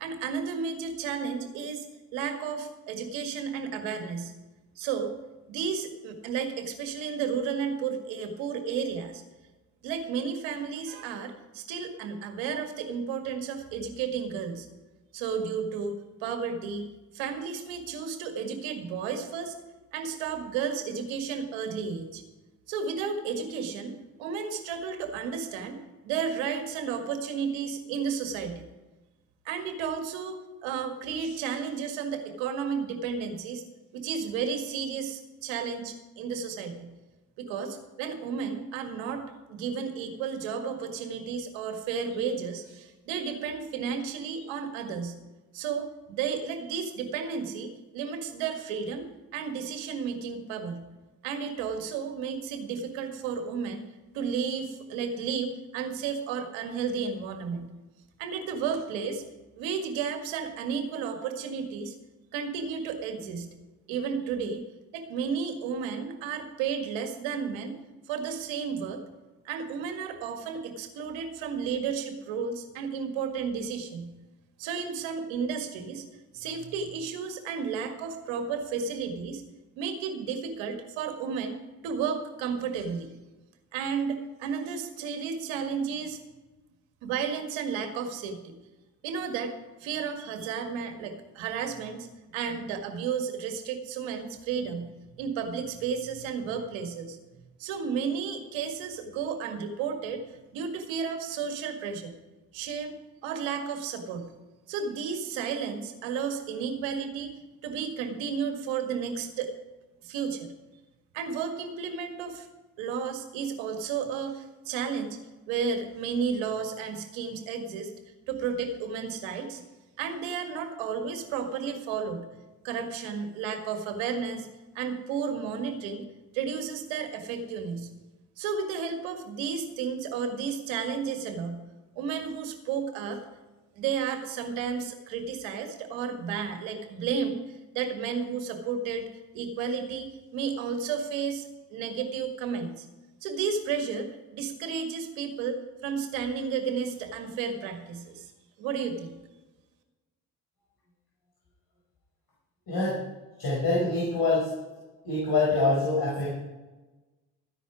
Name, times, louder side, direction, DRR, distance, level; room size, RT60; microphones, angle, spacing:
voice 1, 0.0-1.9 2.1-4.3 4.8-5.2 5.5-9.2 9.8-14.7 15.1-15.9 16.2-16.9 17.1-19.5 19.9-22.2 22.7-23.9 24.2-25.8 26.0-28.7 29.5-33.6 33.9-36.9 37.4-45.2 45.5-50.8 51.2-53.8 54.1-57.7 58.2-59.2 59.6-61.9 62.3-63.5 63.9-64.6 64.9-67.8 68.1-69.0 69.5-74.1 74.6-76.0 76.3-79.4 79.8-81.6 81.8-83.1 83.7-86.2 87.0-88.5 89.0-92.1 92.3-94.9 95.2-97.2 97.6-102.1 102.5-104.3 104.7-109.5 110.0-110.5 111.1-112.5 112.8-115.2 115.5-117.9 118.3-119.6 120.0-122.3 122.6-124.5 124.8-126.1 126.3-127.9 128.4-131.6 132.0-133.2 133.8-139.1 139.3-141.4 141.7-142.9 143.2-148.3 148.6-149.1, right 6 dB, 75° right, 6 dB, 1.9 m, -32 dB
voice 2, 152.7-153.0 153.4-154.5 155.0-156.3, left 3 dB, 50° left, -5 dB, 5.4 m, -25 dB
14.0 x 10.0 x 5.1 m, 1.1 s
hypercardioid pair, 45°, 46 cm